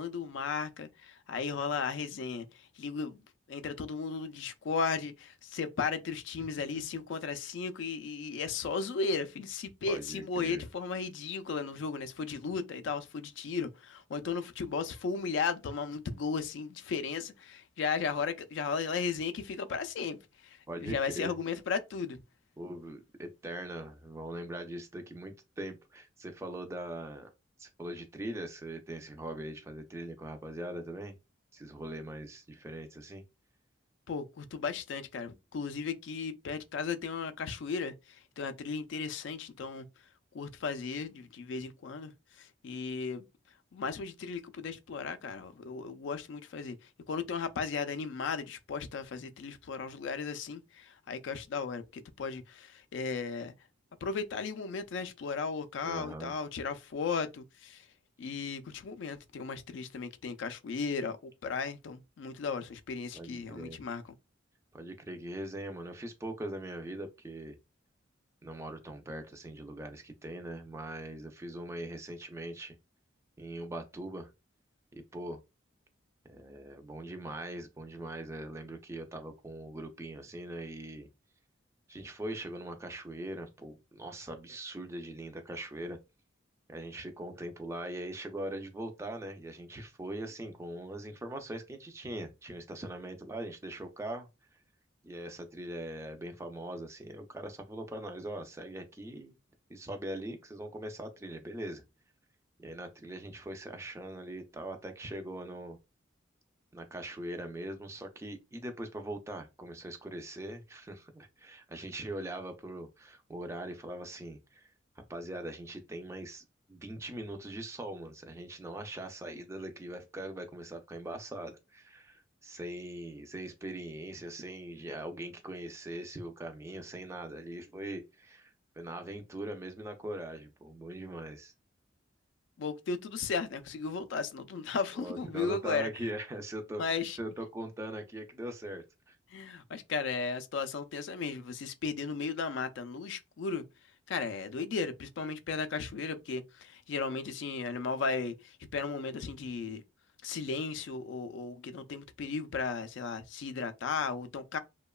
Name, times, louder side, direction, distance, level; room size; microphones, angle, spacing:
voice 1, 0.0-3.2 3.5-20.2 20.4-22.2 34.1-37.9 38.4-39.9 40.3-42.1 42.4-43.2 43.7-46.8 47.1-53.5 54.0-57.8 58.2-61.2 61.4-64.0 132.6-135.9 136.8-137.2 139.3-143.6 144.1-149.8 150.2-154.6, left 5 dB, 65° left, 0.3 m, -35 dB
voice 2, 9.9-10.7 20.7-21.4 22.6-27.3 27.6-31.1 31.5-33.2 55.8-56.3 63.1-63.8 64.7-67.6 68.4-72.8 73.4-74.3 74.9-75.4 76.3-81.1 81.9-86.0 86.7-94.3 95.0-99.3 99.7-101.8 102.6-105.8 106.7-131.5 135.0-139.2, right 1 dB, 15° right, 0.3 m, -41 dB
2.8 x 2.1 x 2.2 m
head